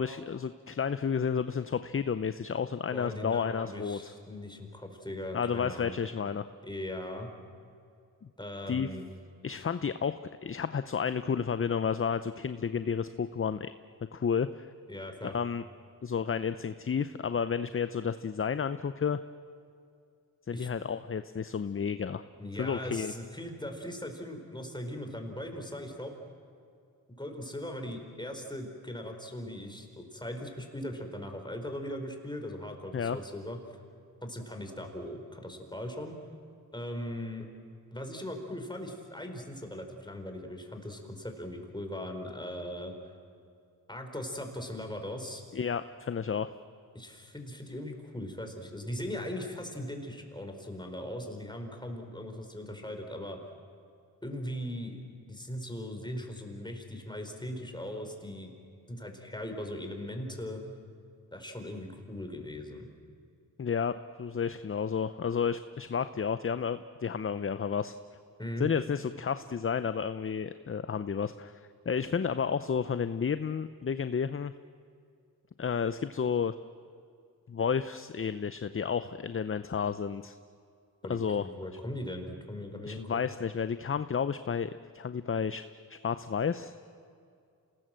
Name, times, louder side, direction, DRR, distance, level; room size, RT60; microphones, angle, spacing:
voice 1, 0.0-4.1 5.3-6.5 8.7-8.9 9.4-13.7 14.1-14.7 15.2-15.6 16.0-19.2 20.5-22.2 22.6-23.1 32.9-33.2 45.5-46.5 63.6-67.9 68.6-71.5 71.9-74.5 75.6-76.5 77.5-80.4 81.1-81.5 82.9-86.7, left 6 dB, 35° left, 12 dB, 0.7 m, -31 dB
voice 2, 2.9-6.0 6.6-7.3 8.4-9.0 14.9-15.4 20.5-20.7 22.4-26.1 27.2-33.6 34.2-36.1 36.7-37.5 37.9-42.9 43.9-45.4 46.9-53.4 54.2-58.5 58.9-60.6 61.3-62.9 68.4-68.7 81.0-83.2, left 1 dB, 10° left, 4 dB, 4.5 m, -39 dB
27.0 x 19.0 x 7.7 m, 2.4 s
cardioid pair, 60°, 39 cm